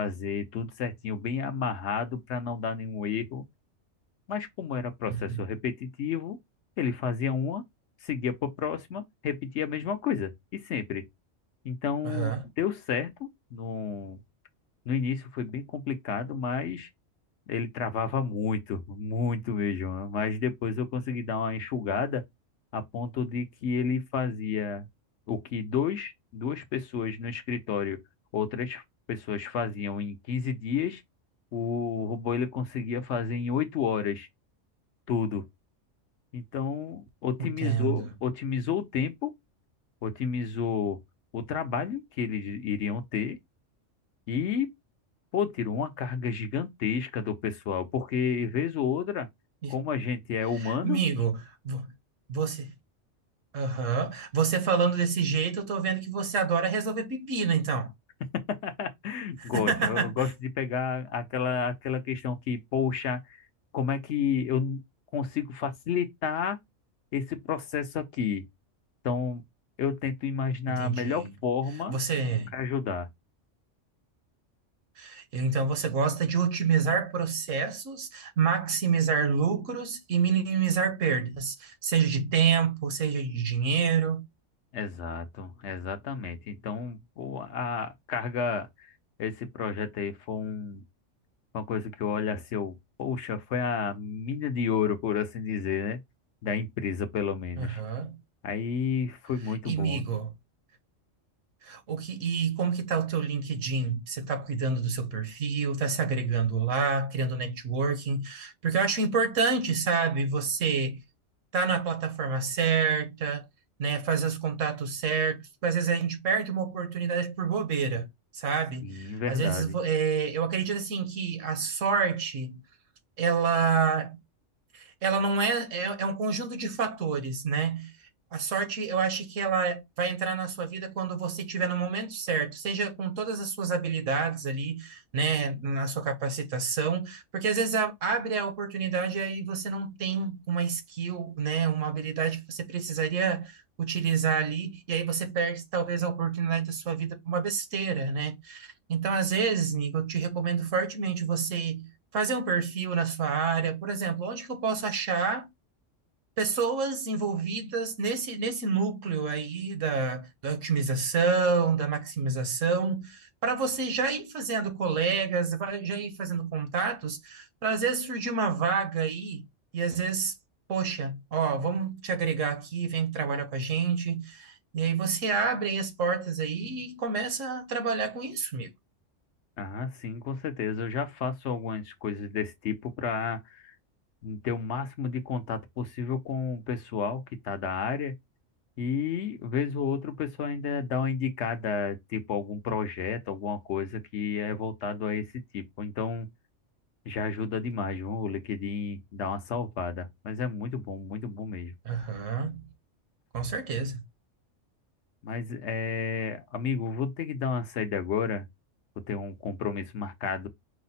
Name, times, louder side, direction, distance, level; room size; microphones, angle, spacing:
voice 1, 0.0-3.4 4.3-6.4 6.8-7.6 8.0-11.1 11.6-14.2 14.9-16.9 17.5-22.2 22.7-24.9 25.3-28.0 28.3-28.8 29.1-31.0 31.5-34.3 35.1-35.5 36.3-39.3 40.0-41.0 41.3-43.4 44.3-44.7 45.3-49.3 49.7-51.0 58.6-63.4 63.7-64.8 65.1-66.6 67.1-68.5 69.0-69.4 69.8-72.0 72.5-73.1 84.7-88.9 89.2-90.8 91.5-96.0 96.4-97.8 98.4-100.0 118.8-119.8 179.6-183.7 184.2-188.1 188.8-196.3 197.1-201.7 205.2-208.5 209.1-210.5, left 6 dB, 70° left, 1.0 m, -31 dB
voice 2, 5.1-5.4 12.0-12.4 37.4-38.0 49.6-49.7 50.6-51.4 51.6-51.9 52.3-52.7 53.5-57.9 59.5-60.1 70.7-71.3 71.9-72.5 75.0-84.2 97.6-98.2 99.6-100.3 101.6-111.0 111.5-113.4 113.8-118.1 118.3-122.6 123.2-124.2 124.7-127.9 128.3-155.5 156.4-169.4 169.7-170.3 170.7-178.7 201.8-202.6 203.3-204.0, right 5 dB, 85° right, 1.3 m, -28 dB
4.9 x 2.1 x 4.0 m
omnidirectional pair, 1.3 m